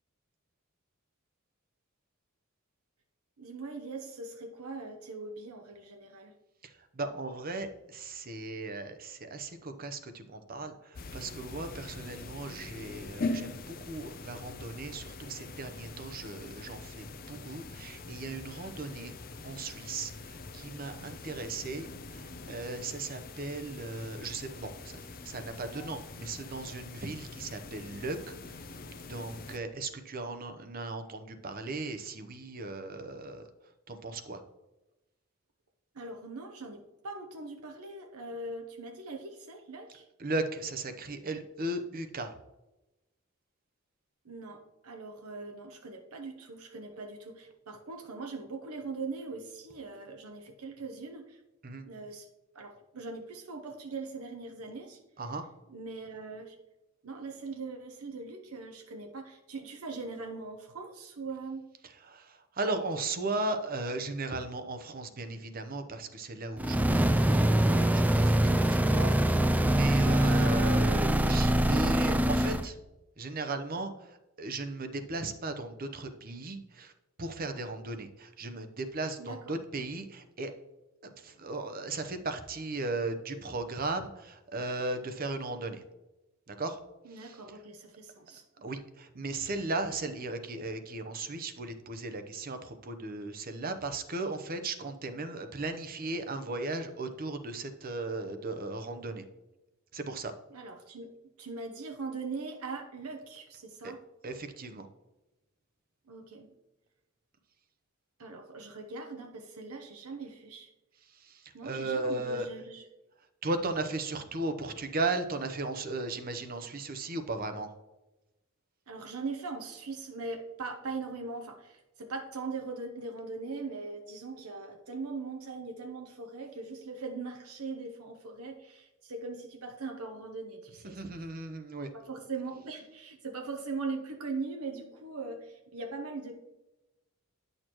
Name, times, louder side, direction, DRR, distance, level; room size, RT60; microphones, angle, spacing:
voice 1, 3.4-6.3 35.9-40.0 44.2-51.4 51.9-52.3 52.5-55.0 55.7-56.6 57.0-61.6 67.1-67.5 79.2-79.6 87.0-88.4 100.5-101.1 101.4-104.0 106.1-106.5 108.2-110.7 111.5-112.8 118.9-131.3 131.9-136.3, right 3 dB, 85° right, 4 dB, 0.9 m, -41 dB
voice 2, 6.6-19.1 19.4-28.5 29.1-33.4 33.9-34.4 40.2-42.4 51.6-51.9 55.2-55.5 61.8-72.8 73.2-76.9 77.2-80.5 81.0-85.8 86.5-86.8 87.1-87.4 88.6-99.2 99.9-100.3 103.8-103.9 104.2-104.9 111.2-112.5 113.4-117.7 130.8-131.9, right 2 dB, 40° right, 8 dB, 0.8 m, -37 dB
sound 1, 10.9-29.6, left 3 dB, 40° left, 0.6 m, -43 dB
sound 2, 66.6-72.7, right 1 dB, 5° right, 0.3 m, -24 dB
10.0 x 6.6 x 3.0 m, 0.99 s
head